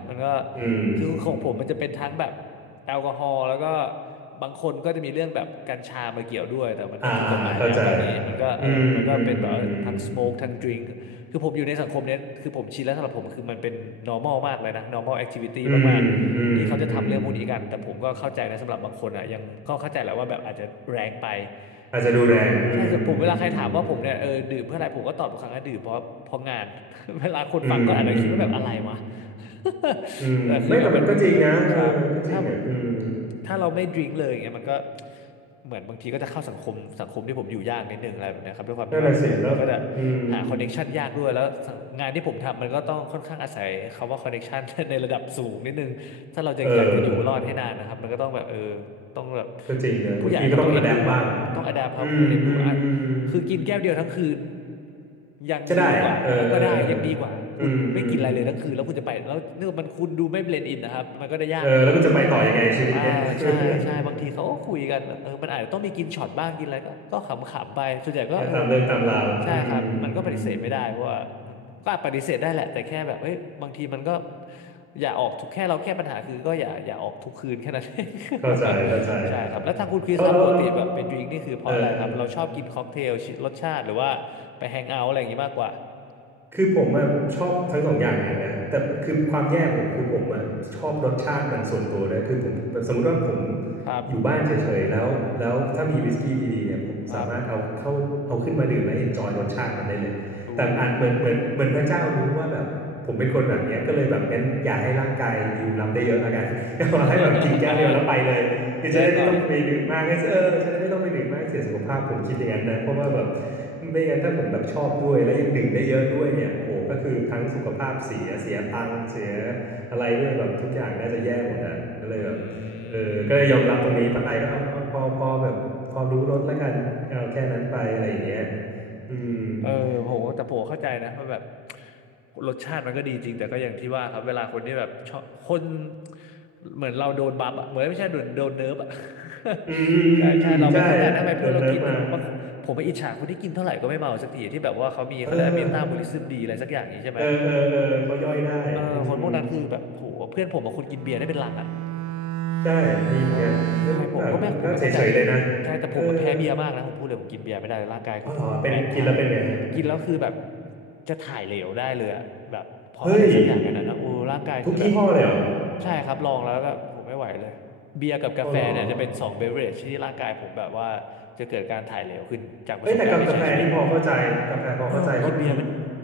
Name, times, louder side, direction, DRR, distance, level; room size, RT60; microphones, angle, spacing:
voice 1, 0.0-0.5 1.0-2.3 2.9-3.9 4.4-16.0 16.6-21.5 22.8-31.0 31.7-31.9 32.3-32.6 33.4-34.8 35.6-48.9 49.1-49.7 50.2-51.2 51.5-52.8 53.3-54.5 55.4-62.1 62.9-68.7 69.5-78.8 79.3-85.8 93.8-94.1 97.1-97.3 100.4-101.0 107.0-108.0 108.9-109.4 122.2-123.4 129.6-131.4 131.7-131.9 132.3-139.6 140.2-142.3 142.6-147.3 148.7-151.7 153.3-155.2 155.7-159.2 159.7-160.4 161.1-162.6 162.9-164.9 165.8-167.6 167.9-171.0 171.4-173.6 174.9-175.6, left 11 dB, 80° left, 10 dB, 1.3 m, -28 dB
voice 2, 0.5-1.1 7.0-8.1 8.6-10.0 15.6-17.2 21.9-23.7 27.6-28.5 30.2-33.2 38.9-39.6 39.9-40.5 46.6-47.1 49.7-51.3 52.0-53.3 55.7-57.0 57.6-58.3 61.6-63.8 68.4-70.6 78.4-79.3 80.1-80.7 81.7-82.1 86.5-90.5 90.7-93.6 94.1-100.1 100.6-102.6 103.0-122.4 122.9-125.6 125.9-128.5 129.1-129.6 139.7-141.1 141.4-142.1 145.3-145.7 147.2-149.4 152.6-155.4 156.0-156.4 158.3-159.6 163.0-163.4 164.6-165.3 168.4-168.9 172.8-175.6, right 1 dB, 5° right, -1 dB, 4.9 m, -22 dB
Bowed string instrument, 150.9-154.3, right 16 dB, 65° right, 0.9 m, -27 dB
27.0 x 13.5 x 7.4 m, 2.8 s
cardioid pair, 165°, 31 cm